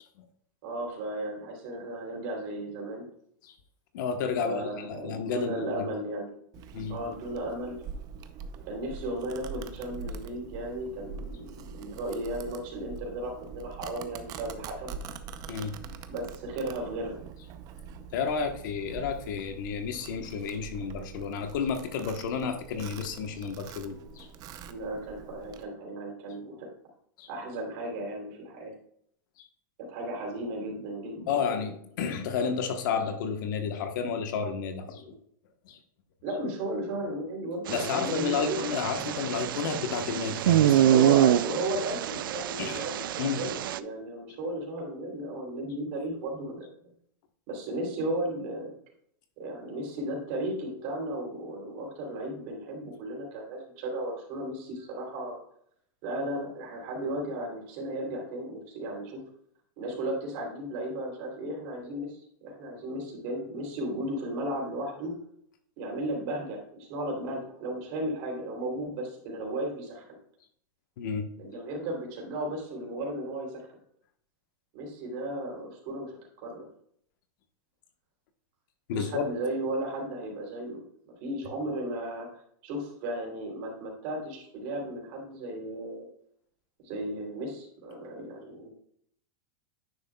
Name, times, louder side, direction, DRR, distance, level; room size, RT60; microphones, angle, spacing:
voice 1, 0.6-3.1 4.4-6.3 6.9-7.8 8.7-14.9 16.1-17.2 24.7-26.7 27.3-28.7 29.9-31.6 33.0-33.1 35.0-35.1 36.2-38.6 40.7-46.7 47.5-48.7 49.4-55.4 56.0-59.2 59.8-65.1 65.8-70.0 71.4-73.7 74.7-76.6 78.9-82.3 82.6-86.1 86.8-88.7, right 1 dB, 50° right, 0 dB, 3.2 m, -35 dB
voice 2, 3.9-5.9 6.7-7.0 15.5-15.7 18.1-24.3 27.2-27.3 29.4-29.5 31.3-35.0 35.6-35.8 37.7-40.9 42.6-42.9 43.2-43.4 71.0-71.3 78.9-79.3, left 6 dB, 65° left, 6 dB, 1.2 m, -31 dB
Domestic sounds home sounds, 6.5-25.6, right 5 dB, 35° right, 0.6 m, -44 dB
sound 1, 37.7-43.8, right 12 dB, 85° right, 0.4 m, -26 dB
9.5 x 6.4 x 2.3 m, 0.68 s
supercardioid pair, 135°, 11 cm